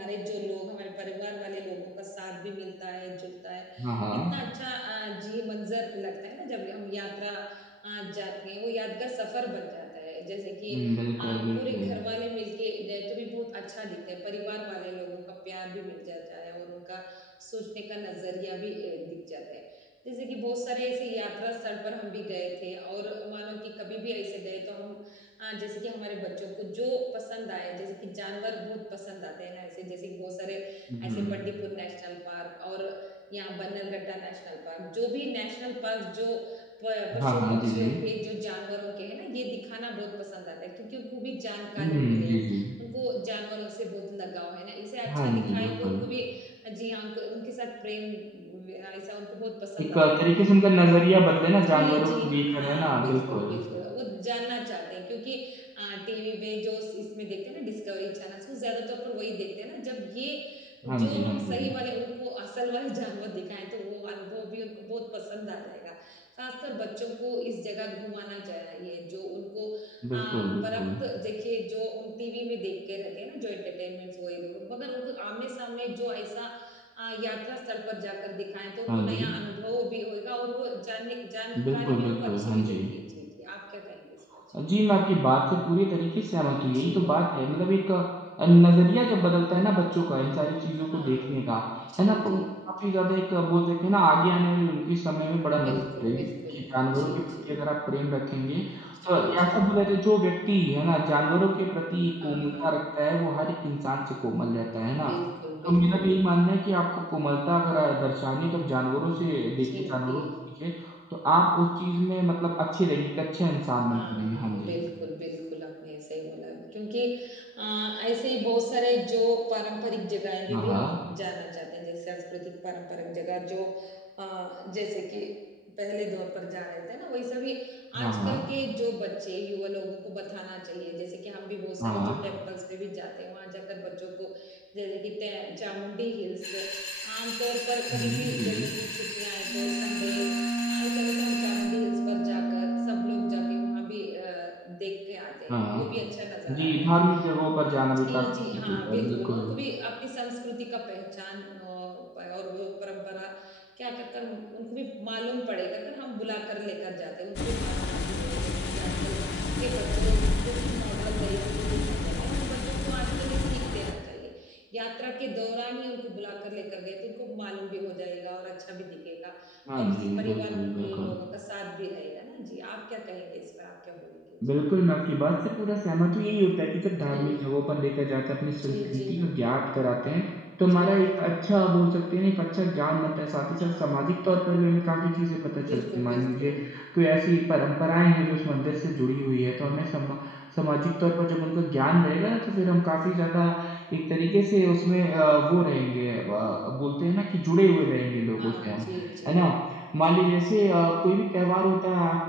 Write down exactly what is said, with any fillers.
हमारे जो लोग हमारे परिवार वाले लोगों का साथ भी मिलता है, जुलता है। हाँ, हाँ। इतना अच्छा अ, जी मंज़र लगता है ना जब हम यात्रा अ, जाते हैं, वो यादगार सफ़र बन जाता है। जैसे कि हुँ, अ, बिल्कुल, पूरे बिल्कुल। घरवाले मिलके गए तो भी बहुत अच्छा दिखता है, परिवार वाले लोगों का प्यार भी मिल जाता है और उनका सोचने का नज़रिया भी अ, दिख जाता है। जैसे कि बहुत सारे ऐसे यात्रा स्थल पर हम भी गए थे और मानो कि कभी भी ऐसे गए तो हम अ, जैसे कि हमारे बच्चों को जो पसंद आए, जैसे कि जानवर बहुत पसंद आते हैं ना ऐसे जैसे कि बहुत सारे हुँ, ऐसे हुँ। बंडीपुर नेशनल पार्क और यहाँ बन्नरघट्टा नेशनल पार्क, जो भी नेशनल पार्क जो प हाँ, हाँ। जी, पशु-पक्षियों जी। के, जो जानवरों के हैं ना, ये दिखाना बहुत पसंद आता है क्योंकि उनको भी जानकारी हुँ, मिले, जी, जी। उनको जानवरों से बहुत लगाव है ना, इसे हाँ अच्छा जी, दिखाएँ तो बिल्कुल। उनको भी जी हाँ, उनको उनके साथ प्रेम व ऐसा उनको बहुत पसंद एक आता है। तरीके से उनका नज़रिया बदले ना जी, जानवरों जी। को लेकर, है हाँ, ना? बिल्कुल, बिल्कुल। बिल्कुल। वो जानना चाहते हैं क्योंकि अ, टीवी पे जो स इसमें देखते हैं ना डिस्कवरी चैनल्स वो ज़्यादा तौर पर वही देखते हैं ना, जब ये हाँ जो जी, हाँ हम सही जी। वाले उनको असल वाले जानवर दिखाएँ तो वो अनुभव भी उनको बहुत पसंद आ जाएगा। ख़ासकर बच्चों को इस जगह घुमाना चाहिए जो उनको अ, बिल्कुल, बिल्कुल। बरक़्त देखिए जो उन टीवी में देख के रहते हैं ना, जो एंटरटेनमेंट्स वो इधर मगर उनको आमने-सामने जो ऐसा अ, यात्रा स्थल पर जाकर दिखाएँ तो हाँ उनको नया जी। अनुभव भी होएगा और वो जानने जानकारी बिल्कुल, भी उनको बिल्कुल। अच्छी हाँ जी। मिलेगी। जी, जी। आप क्या कहेंगे इस पर? जी। जी, मैं आपकी बात से पूरी तरीके से सहमत हूँ, यही तो जी। बात है मतलब एक अ, नज़रिया जब बदलता है ना बच्चों का इन सारी चीज़ों को हाँ। देखने का, है ना? जी, तो जी। काफ़ी ज़्यादा एक बोल सकते हैं ना आगे आने वाली उनके समय में बड़ा मदद बिल्कुल, करेगी बिल्कुल। कि जानवरों जी, के प्रति जी। अगर आप प्रेम रखेंगे तो जी, ऐसा जी। बोला जाए जो व्यक्ति है ना जानवरों के प्रति एक हाँ, कोमलता हाँ। रखता है, वो हर एक इंसान से कोमल रहता है, है ना? बिल्कुल, तो मेरा भी बिल्कुल। यही मानना है कि आपको कोमलता अगर अ, दर्शानी है तो आप जानवरों से देखिए, जी, जानवरों जी। से सीखिए, तो आप उस चीज़ में मतलब अच्छे रहेंगे, एक अच्छे इंसान बन हाँ, पाएँगे। हाँ हाँ, जी। बिल्कुल, बिल्कुल, आपने सही बोला क्योंकि अ, ऐसे ही बहुत सारे जो पारंपरिक जगहें भी हाँ, भी हम हाँ। जाना चाहते हैं, जैसे सांस्कृतिक पारंपरिक जगह जो अ, जैसे कि पहले दौर पर जा रहे थे ना, वैसा भी हाँ, आजकल हाँ। के जो बच्चे, युवा लोगों को बताना चाहिए। जैसे कि हम भी बहुत सारे जो हाँ। टेम्पल्स पे भी जाते हैं, वहाँ जाकर बच्चों को जैसे कि ते चामुंडी हिल्स आम तौर पर कभी भी हुँ, जी, जैसे जी। कि छुट्टियाँ हैं तो संडे अ, ऐसा होता है तो हम चामुंडी हिल्स पर जाकर सब लोग जाके वहाँ भी अ, देख के आते हैं, वो हाँ। भी अच्छा नज़ारा जी, है। धार्मिक जगहों पर जाना भी जी, काफ़ी जी। ठीक हाँ, होता है, बिल्कुल, बिल्कुल। उनको भी अपनी संस्कृति का पहचान अ, प और वो परंपरा क्या कर कर उनको भी मालूम पड़े कर कर हम बुलाकर लेकर जाते हैं, उनको भी मालूम होती है। जैसे कि आजकल के बच्चे लोग बहुत मॉडर्न तरीके से देखा जाता है, हम बच्चों को आजकल ही सीख देना चाहिए। यात्रा के दौरान ही उनको बुलाकर लेकर गए तो उनको मालूम भी हो जाएगा और अच्छा भी दिखेगा हाँ और स जी, परिवार बिल्कुल, बिल्कुल। लोगों का साथ भी रहेगा ना। जी, आप क्या कहेंगे इस पर? आप क्या बोलेंगे? जी। बिल्कुल, मैं आपकी बात से पूरा सहमत हूँ, यही होता है कि जब धार्मिक जी। जगहों पर लेकर जाते हैं, अपनी जी, संस्कृति जी। को ज्ञात कराते हैं, तो हमारा जी। एक अच्छा बोल सकते हैं ना, एक अच्छा ज्ञान बनता है, साथ ही साथ हाँ। सामाजिक तौर पर भी हमें काफ़ी चीज़ें पता चलती बिल्कुल, हैं। मान लीजिए बिल्कुल। कोई ऐसी परंपराएँ हैं जो उस मंदिर से जुड़ी हुई है, तो हमें समा सामाजिक तौर पर जब उनका ज्ञान रहेगा ना, तो फिर हम काफ़ी ज़्यादा एक तरीके से उसमें अ, वो रहेंगे ब बोलते हैं ना कि जुड़े हुए रहेंगे लोगों हाँ, से हम, जी, है जी। ना? मान लीजिए जैसे अ, कोई भी त्योहार होता है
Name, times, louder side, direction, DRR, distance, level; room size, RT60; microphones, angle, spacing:
voice 1, 0.0-32.9 33.3-50.3 51.7-84.4 86.7-87.2 90.9-91.4 91.9-92.5 95.5-96.6 96.9-97.5 99.0-99.6 102.2-102.8 104.9-106.1 109.7-110.3 113.9-125.3 125.8-146.9 148.1-174.4 176.9-177.3 178.7-179.3 180.8-181.0 183.6-184.2 185.5-186.6 198.4-199.5, equal, 45° right, 1 dB, 1.1 m, -35 dB
voice 2, 3.8-4.3 10.7-11.9 30.9-31.4 37.2-38.0 41.8-42.8 45.1-46.0 49.8-53.6 60.8-61.7 70.0-71.0 78.9-79.3 81.5-82.9 84.3-88.1 88.4-92.4 92.8-97.1 97.5-105.1 105.6-110.2 110.6-111.0 111.2-114.7 120.5-120.9 128.0-128.4 131.8-132.2 137.9-138.7 145.5-145.9 146.5-148.2 148.5-149.6 169.7-171.1 174.4-180.2 180.6-198.8 199.3-202.2, right 1 dB, 20° right, -2 dB, 0.6 m, -25 dB
sound 1, 136.4-141.6, left 1 dB, 40° left, 2.2 m, -36 dB
sound 2, 139.4-143.9, right 2 dB, 5° left, 1.0 m, -30 dB
sound 3, 157.3-163.9, left 3 dB, 70° left, 0.6 m, -29 dB
11.0 x 6.6 x 3.1 m, 1.3 s
head